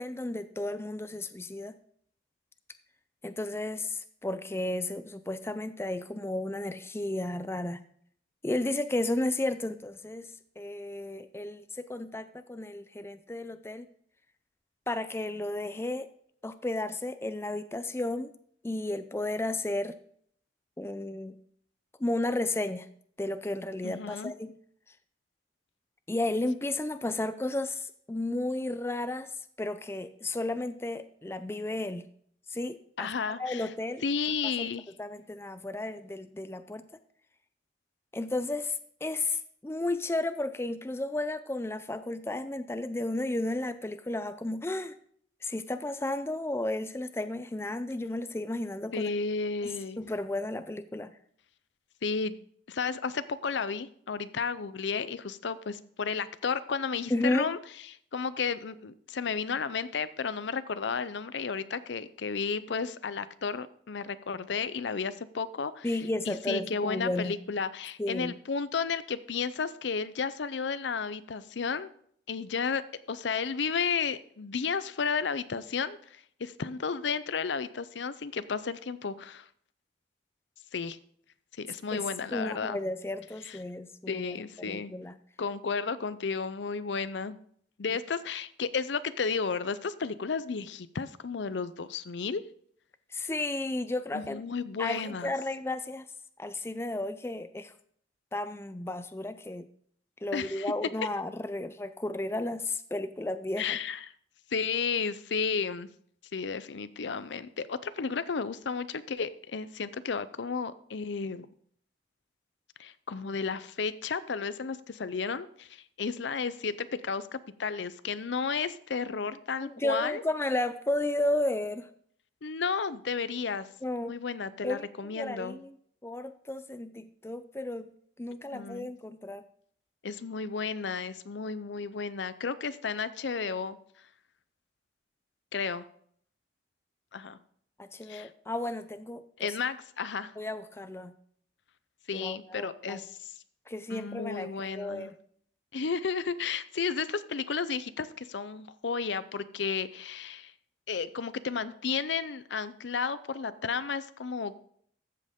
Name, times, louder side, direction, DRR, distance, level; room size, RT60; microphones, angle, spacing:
voice 1, 0.0-1.8 3.2-7.8 8.4-10.3 10.6-13.9 14.9-16.1 16.4-18.3 18.6-20.0 20.8-21.4 22.0-22.9 23.2-24.5 26.1-29.3 29.6-32.0 32.5-33.1 33.4-34.0 34.4-34.7 35.0-36.8 38.1-44.9 45.4-49.1 49.6-51.1 57.1-57.5 65.8-67.3 68.0-68.3 81.9-82.0 82.3-85.1 93.1-94.4 94.8-96.0 96.4-97.7 98.3-99.7 100.2-103.8 119.6-121.9 123.8-124.1 124.6-125.7 126.0-127.9 128.2-129.4 137.8-139.2 140.4-141.1 142.1-143.0 143.7-145.1, left 2 dB, 15° left, 11 dB, 0.4 m, -33 dB
voice 2, 23.8-24.3 33.0-33.7 34.0-34.9 48.9-50.0 52.0-57.6 57.8-65.9 66.3-71.9 72.3-79.5 80.7-81.0 81.6-82.8 83.4-83.6 84.1-84.9 85.4-87.4 87.8-92.4 94.1-95.3 100.3-100.7 103.6-104.1 104.5-105.9 106.3-111.5 112.8-120.2 122.4-123.7 124.0-125.6 128.5-128.9 130.0-133.8 135.5-135.9 137.1-137.4 138.1-138.3 139.4-140.3 142.1-143.3 143.9-145.1 145.7-150.5 150.9-154.6, left 5 dB, 80° left, 15 dB, 0.6 m, -33 dB
14.0 x 7.7 x 3.6 m, 0.63 s
head